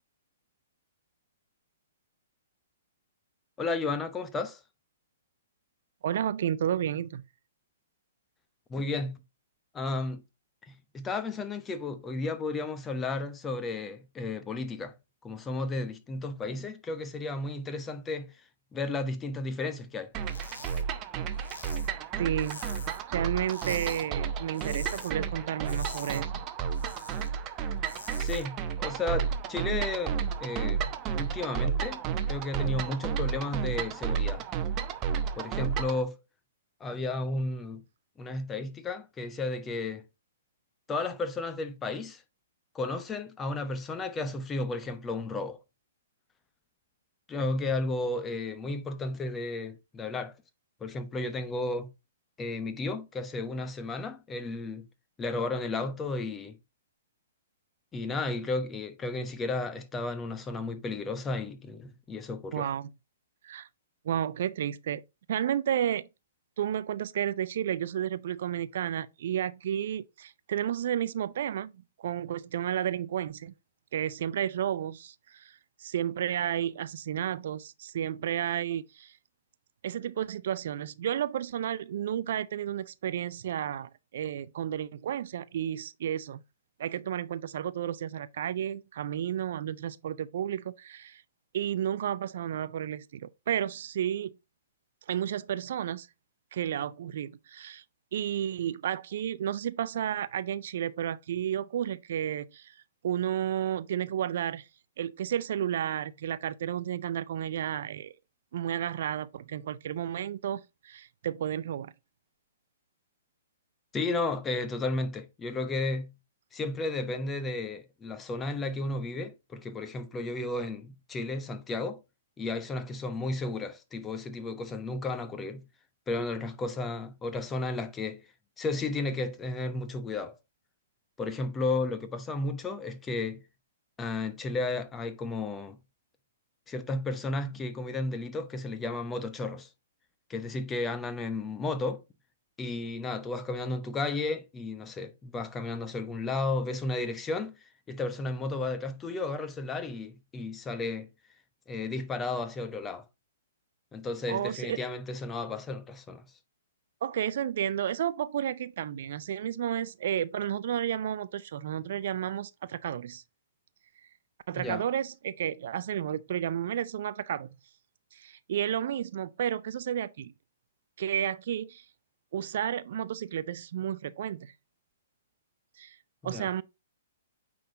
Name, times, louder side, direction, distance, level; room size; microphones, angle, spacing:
voice 1, 3.6-4.6 8.7-9.2 9.7-10.2 10.7-14.9 15.2-18.3 18.7-20.1 28.2-32.0 32.3-34.4 35.4-36.2 36.8-37.8 38.2-40.0 40.9-42.2 42.7-45.6 47.3-50.3 50.8-51.9 52.4-54.9 55.2-56.6 57.9-62.7 113.9-116.1 116.5-122.0 122.4-125.7 126.1-128.2 128.6-130.4 131.2-133.4 134.0-135.8 136.7-139.7 140.3-142.0 142.6-151.1 151.7-153.0 153.9-156.3 164.5-164.8 176.2-176.5, left 3 dB, 15° left, 0.9 m, -33 dB
voice 2, 6.0-7.2 22.2-22.6 23.1-26.4 62.5-62.9 63.4-63.7 64.0-65.0 65.3-66.1 66.6-71.7 72.0-73.5 73.9-79.2 79.8-86.4 86.8-91.2 91.5-94.3 95.1-96.1 96.5-97.8 98.1-102.7 103.0-104.7 105.0-108.1 108.5-111.9 154.3-154.8 157.0-163.2 164.5-167.5 168.1-170.3 171.0-171.9 172.3-174.5 175.8-176.0 176.2-176.6, right 10 dB, 55° right, 0.4 m, -32 dB
sound 1, 20.1-36.0, right 7 dB, 30° right, 0.9 m, -32 dB
sound 2, 20.2-20.8 21.1-23.1 23.4-24.0 24.4-25.1 25.4-27.3 27.7-28.4, left 4 dB, 70° left, 1.3 m, -45 dB
9.0 x 3.9 x 3.8 m
figure-of-eight pair, 120°, 0 cm